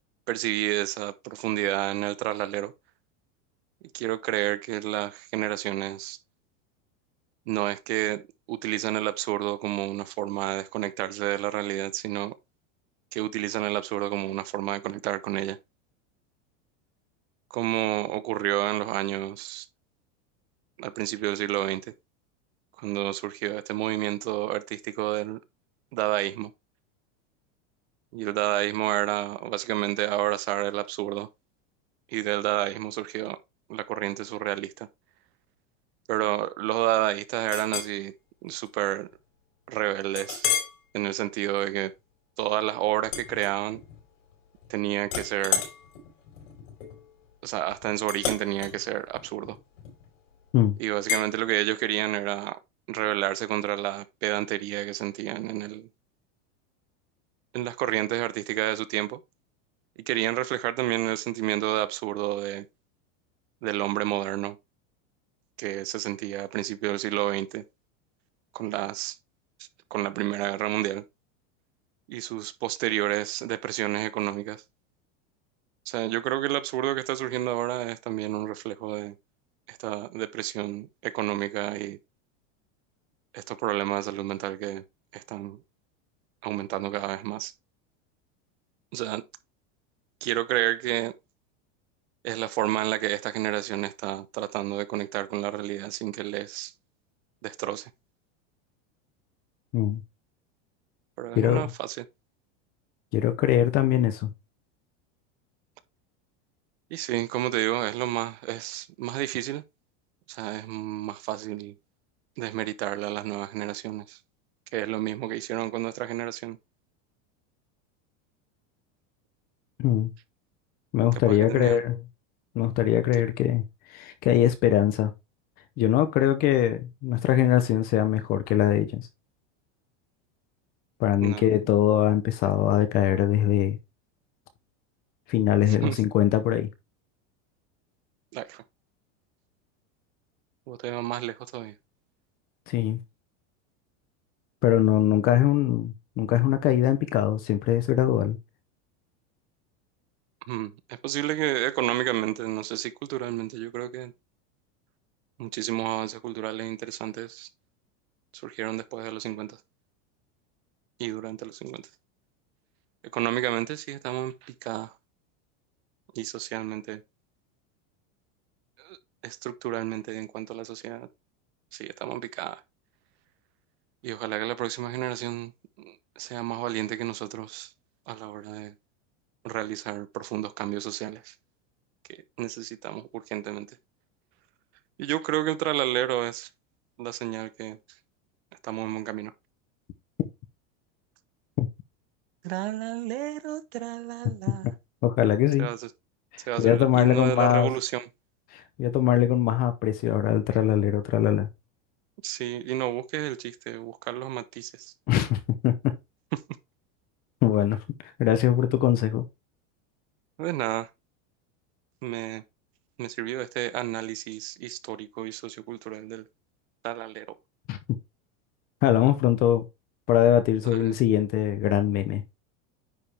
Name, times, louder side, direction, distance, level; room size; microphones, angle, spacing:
voice 1, 0.3-2.7 3.9-6.2 7.5-8.2 8.5-12.3 13.1-15.6 17.5-19.7 20.8-21.8 22.8-25.4 25.9-26.5 28.1-31.3 32.1-33.4 33.7-34.9 36.1-38.1 38.4-39.1 39.7-40.5 40.9-41.9 42.4-43.8 44.7-45.7 47.4-49.6 50.8-52.6 52.9-55.9 57.5-59.2 60.1-62.7 63.6-64.6 65.6-67.6 68.5-69.1 69.9-71.0 72.1-74.6 75.9-79.2 79.7-82.0 83.3-84.8 85.1-85.6 86.4-87.5 88.9-89.2 90.2-91.1 92.2-96.7 97.4-97.9 101.2-102.0 106.9-109.6 110.3-111.7 112.4-114.2 114.7-116.6 121.3-121.8 131.2-131.5 135.7-136.0 138.3-138.6 140.7-141.7 150.5-154.1 155.4-157.5 158.3-159.6 161.0-161.8 163.1-164.9 166.1-167.0 168.8-169.0 169.2-171.1 171.7-172.6 174.0-175.5 175.8-177.7 178.1-178.7 179.4-181.3 182.4-183.7 185.0-186.5 187.0-187.8 188.6-189.3 192.4-194.7 195.6-195.9 196.5-198.1 202.2-204.9 206.3-206.4 210.4-210.9 212.0-212.4 213.0-216.2 216.8-217.3 220.9-221.0, right 15 dB, 55° right, 1.0 m, -30 dB
Chink clink, 37.5-38.0 38.5-38.7 39.1-39.2 40.2-40.8 41.3-41.6 43.1-44.0 44.3-44.7 45.1-50.2 51.1-51.3, left 8 dB, 85° left, 4.7 m, -32 dB
voice 2, 101.4-101.7 103.1-104.3 119.8-120.1 120.9-122.0 122.6-123.6 123.9-125.1 125.8-129.0 131.0-133.8 135.3-136.7 142.7-143.0 144.6-148.4 191.6-191.7 195.0-195.7 196.6-197.7 198.8-201.5 205.1-205.9 207.4-207.8 208.2-209.2 217.7-217.8 218.8-219.6 220.1-222.2, left 12 dB, 25° left, 0.6 m, -22 dB
9.9 x 4.9 x 3.4 m
supercardioid pair, 180°, 38 cm